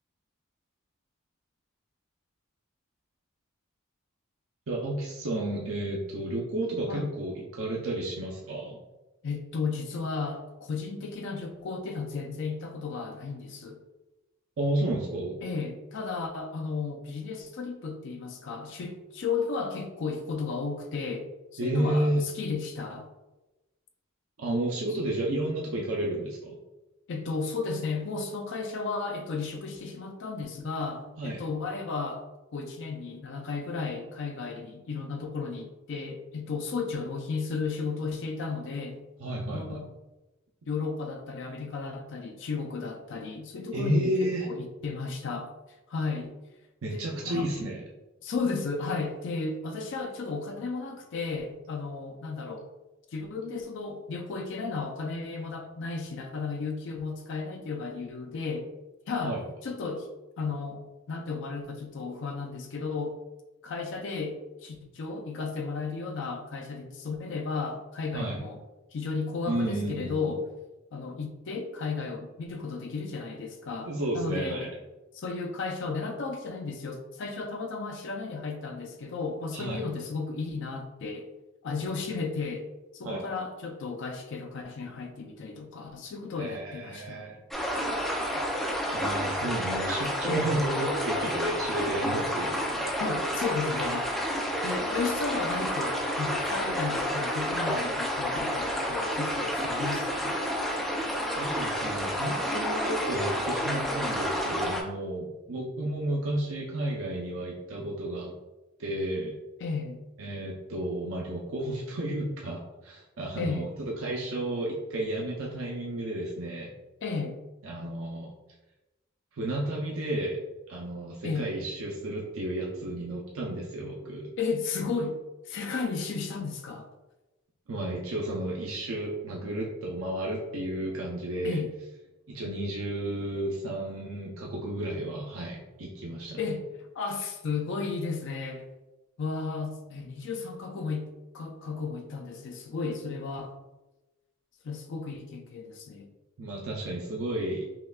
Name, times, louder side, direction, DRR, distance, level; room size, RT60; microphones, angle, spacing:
voice 1, 4.7-8.8 14.6-15.4 21.6-22.2 24.4-26.5 31.2-31.4 39.2-39.8 43.7-44.5 46.8-47.8 59.2-59.4 68.1-68.4 69.5-70.3 73.9-74.7 79.5-79.8 83.0-83.3 86.4-87.4 87.8-87.9 88.9-92.8 101.4-108.3 108.8-109.4 110.2-116.7 117.6-118.3 119.3-120.4 120.7-124.3 127.7-131.6 132.3-136.4 146.4-147.6, right 1 dB, 75° right, -3 dB, 0.5 m, -32 dB
voice 2, 9.2-13.8 15.4-23.1 27.1-32.2 32.5-39.0 39.5-39.9 40.7-45.5 45.9-46.3 46.9-47.5 48.2-52.7 53.1-58.7 59.1-60.1 60.4-60.8 61.1-63.2 63.6-68.6 68.9-70.4 70.9-74.7 75.1-81.3 81.6-82.7 82.9-87.2 90.2-90.6 93.0-94.0 94.6-100.4 109.6-110.0 113.4-113.7 117.0-117.4 121.2-121.5 124.4-126.9 131.4-131.7 136.4-136.7 136.9-138.7 139.2-143.5 144.6-146.1, left 4 dB, 60° left, 3 dB, 0.4 m, -34 dB
sound 1, 87.5-104.8, equal, ahead, 0.5 m, -30 dB
5.5 x 2.2 x 2.3 m, 1.1 s
head